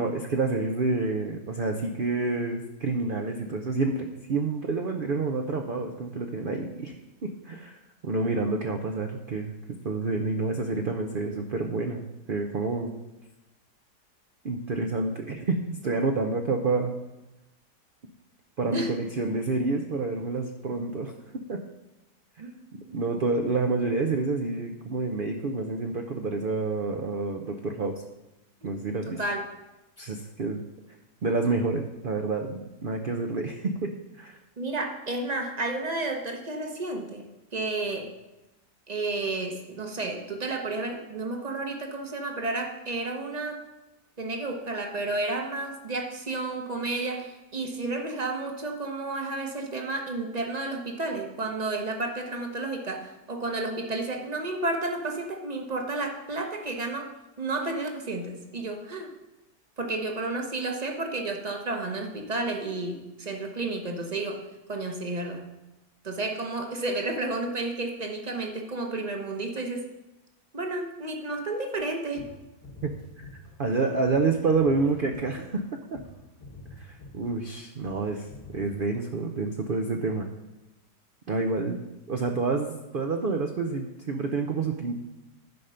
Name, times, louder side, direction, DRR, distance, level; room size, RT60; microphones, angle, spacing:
voice 1, 0.0-6.9 7.2-7.8 8.0-9.5 9.8-12.9 14.4-16.9 18.6-21.6 22.9-27.9 28.6-29.2 30.0-30.6 31.2-33.9 34.2-34.4 72.8-75.6 75.9-76.0 76.8-78.3 78.5-80.3 81.3-81.8 82.1-85.0, right 3 dB, 55° right, 4 dB, 0.5 m, -28 dB
voice 2, 29.0-29.4 34.6-38.1 38.9-43.6 44.2-57.1 57.4-59.1 59.8-64.4 64.7-65.4 66.0-69.9 70.5-72.3, right 2 dB, 30° right, 3 dB, 0.9 m, -31 dB
sound 1, 71.8-71.9 72.1-72.4 72.6-73.7 74.0-74.3 74.5-75.7 75.9-76.1 76.4-77.6 77.8-78.0 78.3-78.9, left 1 dB, 90° left, 2.8 m, -46 dB
10.5 x 5.1 x 5.6 m, 1.0 s
omnidirectional pair, 1.7 m